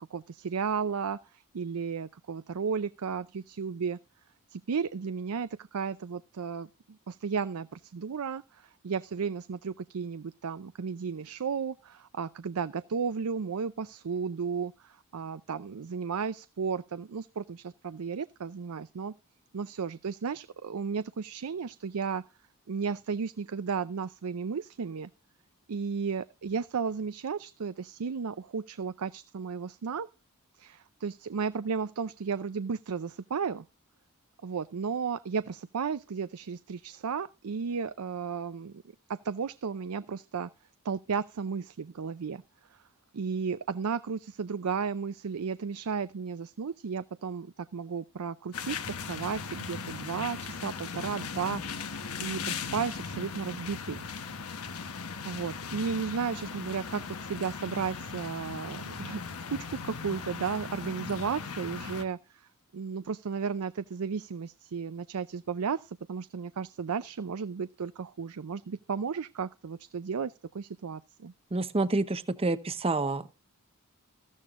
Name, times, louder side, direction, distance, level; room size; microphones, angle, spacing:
voice 1, 0.0-4.0 4.5-19.1 19.5-22.2 22.7-25.1 25.7-30.1 30.6-33.7 34.4-38.8 39.1-40.5 40.8-42.4 42.7-42.8 43.1-54.0 55.2-59.2 59.5-62.5 62.7-71.3, right 6 dB, 85° right, 0.5 m, -34 dB
sound 1, 48.5-62.0, left 5 dB, 85° left, 1.1 m, -38 dB
voice 2, 71.5-73.3, right 2 dB, 25° right, 0.7 m, -28 dB
14.0 x 13.0 x 2.5 m
head